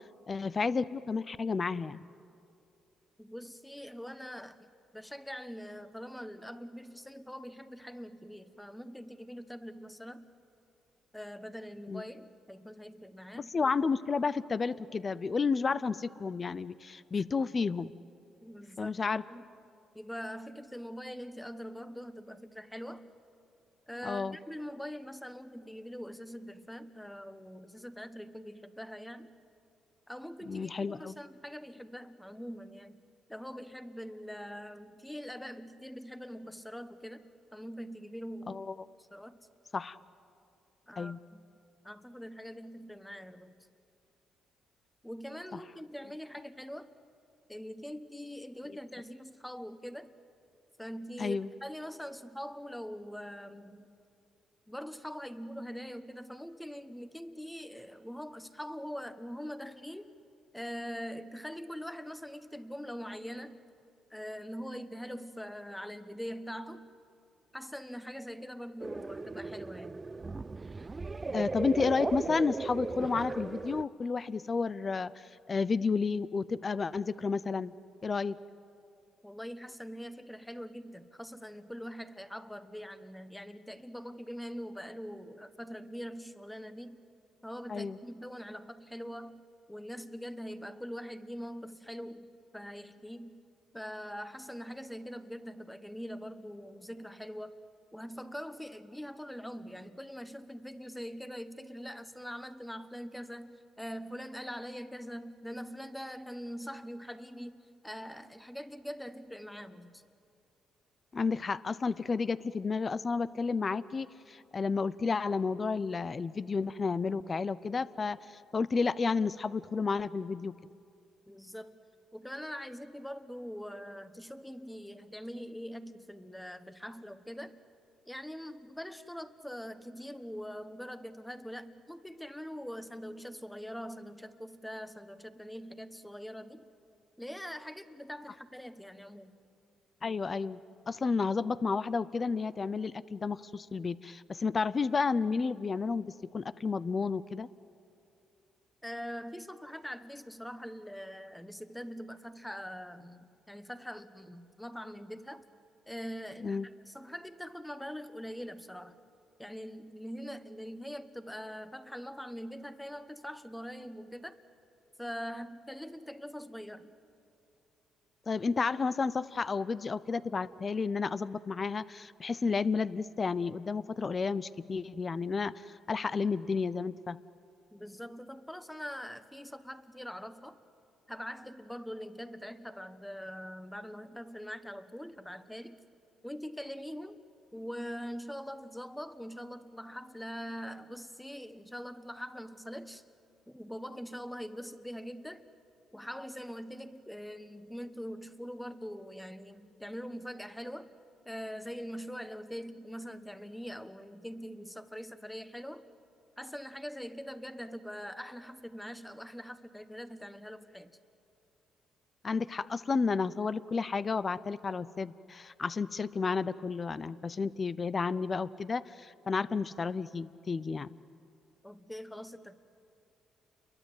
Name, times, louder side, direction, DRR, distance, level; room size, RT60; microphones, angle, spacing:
voice 1, 0.3-2.0 11.9-12.0 13.5-17.9 18.8-19.2 24.0-24.4 30.5-31.1 38.5-38.7 39.7-40.0 41.0-41.2 45.5-45.6 51.2-51.5 71.3-77.7 78.0-78.4 87.7-88.0 111.1-120.5 140.0-140.6 140.9-146.1 146.3-147.5 156.4-156.7 168.3-177.2 212.2-220.9, left 4 dB, 35° left, 17 dB, 0.6 m, -31 dB
voice 2, 3.2-10.3 11.1-13.5 18.4-18.9 19.3-19.4 19.9-23.1 23.9-29.3 30.1-33.0 33.3-39.4 40.9-41.4 41.8-43.5 45.0-46.9 47.5-50.1 50.8-53.9 54.7-60.1 60.5-63.6 64.1-67.0 67.5-70.0 79.2-87.0 87.4-92.3 92.5-93.4 93.7-97.6 97.9-110.0 121.3-121.8 122.1-127.6 128.0-136.7 137.2-139.4 148.8-155.4 155.9-159.0 159.4-164.4 165.0-166.9 177.7-180.6 181.1-185.8 186.2-187.2 187.5-193.1 193.5-195.5 195.9-200.9 201.2-205.9 206.4-210.9 221.6-222.6, equal, 5° left, 10 dB, 1.2 m, -43 dB
sound 1, 68.8-73.8, right 3 dB, 25° right, 0.5 m, -37 dB
29.5 x 22.5 x 8.0 m, 2.5 s
cardioid pair, 90°, 0 cm